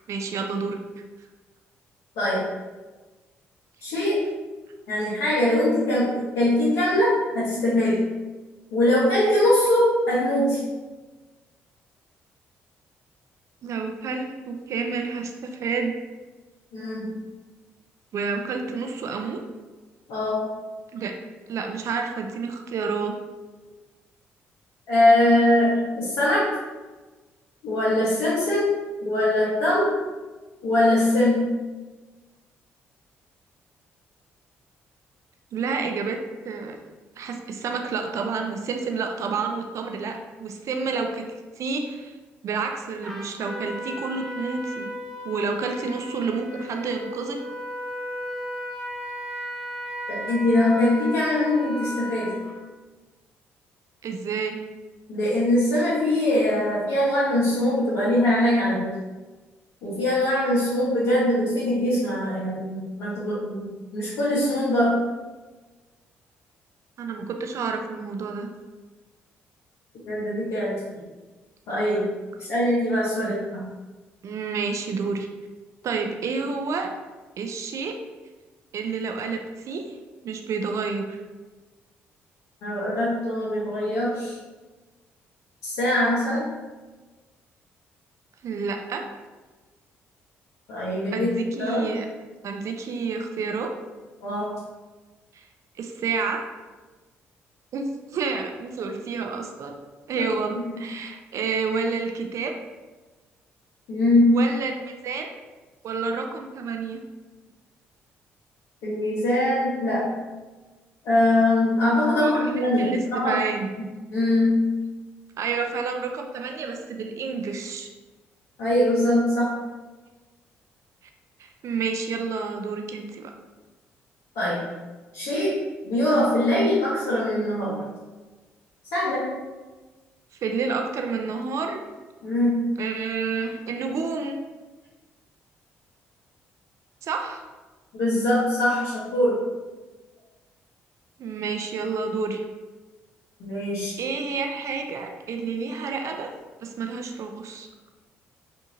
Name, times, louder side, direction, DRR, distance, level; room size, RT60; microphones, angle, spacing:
voice 1, 0.1-0.8 13.6-15.9 18.1-19.4 20.9-21.1 21.5-23.1 35.5-36.2 36.4-36.8 37.2-42.2 42.4-45.0 45.2-47.4 54.0-54.6 67.0-68.5 73.2-73.3 74.2-75.3 75.8-76.9 77.4-78.0 78.7-80.0 80.2-81.2 88.4-89.1 91.1-92.1 92.4-93.7 95.3-95.5 95.8-96.4 97.7-99.8 100.1-102.6 104.3-105.3 105.8-107.0 112.2-112.4 112.8-113.7 115.4-117.9 121.4-123.3 130.4-131.8 132.8-134.4 137.0-137.4 141.2-142.4 144.0-146.3 146.6-147.7, right 4 dB, 55° right, 4 dB, 0.4 m, -29 dB
voice 2, 2.2-2.5 3.8-4.2 4.9-8.1 8.7-10.6 16.7-17.1 20.1-20.5 24.9-26.5 27.6-28.7 29.0-30.0 30.6-31.6 50.1-52.4 55.1-59.0 59.8-65.0 70.0-70.8 71.7-72.1 72.5-73.7 82.6-84.3 85.6-86.5 90.7-91.8 94.2-94.5 100.2-100.3 100.5-100.6 103.9-104.4 108.8-110.1 111.0-113.4 114.1-114.7 118.6-119.6 124.3-124.7 125.1-125.6 125.8-127.8 128.9-129.4 132.2-132.7 137.9-139.5 143.4-143.9, left 1 dB, 70° left, -10 dB, 0.8 m, -22 dB
Trumpet, 43.0-52.6, equal, ahead, 1.1 m, -35 dB
2.8 x 2.6 x 2.5 m, 1.3 s
hypercardioid pair, 45°, 6 cm